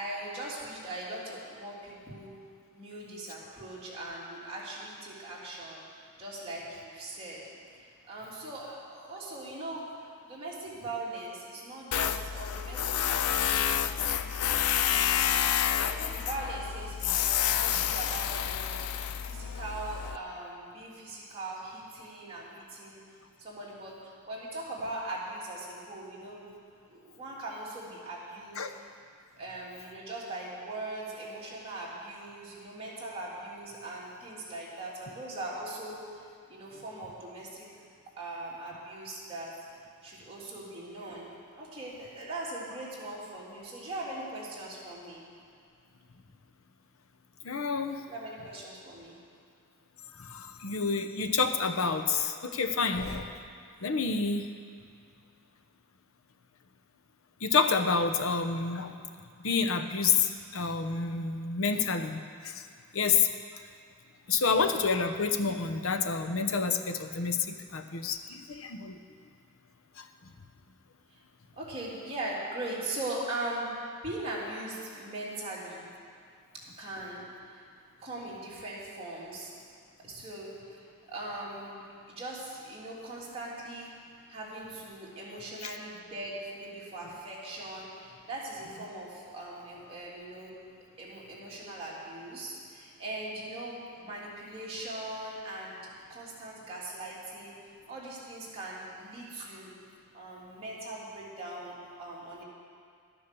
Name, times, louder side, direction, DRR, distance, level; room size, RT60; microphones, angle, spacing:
voice 1, 0.0-2.3 2.7-5.8 6.2-7.5 8.1-14.2 14.7-15.5 15.9-18.8 19.2-23.0 23.4-26.5 26.9-28.6 29.4-36.0 36.5-37.7 38.2-39.5 40.0-45.2 48.1-49.2 71.6-73.7 74.0-75.9 76.8-77.6 78.0-79.5 80.0-83.9 84.3-90.5 91.0-95.8 96.1-97.6 97.9-99.7 100.1-102.4, right 2 dB, 25° right, -6 dB, 3.1 m, -40 dB
Tools, 11.9-20.2, left 9 dB, 90° left, 0.5 m, -29 dB
voice 2, 47.4-48.0 50.1-53.4 53.8-54.5 57.4-59.0 59.4-62.7 62.9-63.3 64.3-69.0 70.0-70.1 85.6-85.7, left 5 dB, 65° left, 8 dB, 0.8 m, -29 dB
12.0 x 9.9 x 6.9 m, 2.2 s
head